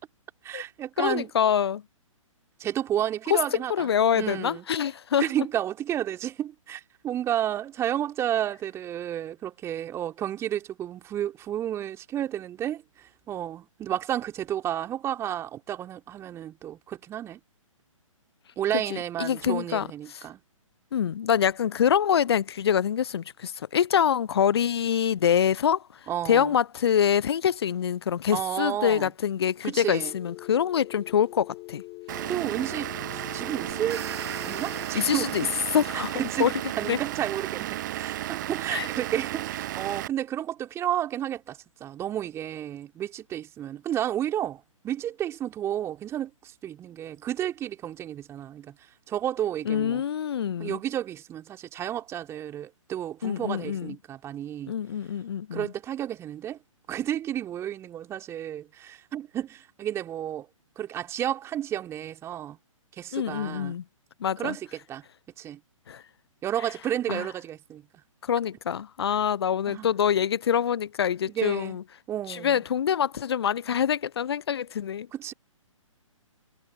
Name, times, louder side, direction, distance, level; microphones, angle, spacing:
voice 1, 0.4-1.3 2.6-3.9 4.1-4.6 5.2-17.4 18.6-20.4 26.1-26.5 28.3-29.1 29.6-30.1 32.2-34.1 34.4-35.5 35.9-36.5 36.8-48.7 49.1-50.0 50.6-54.7 55.5-56.6 56.9-60.5 60.7-62.6 63.0-63.7 64.4-64.6 64.9-65.0 65.4-65.6 66.4-67.8 69.7-69.9 71.3-71.8 72.1-72.6 75.1-75.3, right 11 dB, 15° right, 3.5 m, -31 dB
voice 2, 1.0-1.8 3.3-5.2 18.7-20.2 20.9-31.8 34.9-35.5 35.7-36.5 36.8-37.0 38.7-38.9 49.6-50.8 53.2-54.0 54.7-55.7 63.1-63.8 64.2-64.6 65.9-66.0 66.6-66.7 67.1-67.3 68.2-71.8 72.3-75.1, left 8 dB, 50° left, 0.8 m, -25 dB
Telephone, 29.9-34.9, left 23 dB, 25° left, 1.8 m, -43 dB
Vehicle / Engine, 32.1-40.1, right 14 dB, 35° right, 0.9 m, -33 dB
sound 1, 33.7-36.9, right 8 dB, 50° right, 4.6 m, -42 dB
figure-of-eight pair, 130°, 17 cm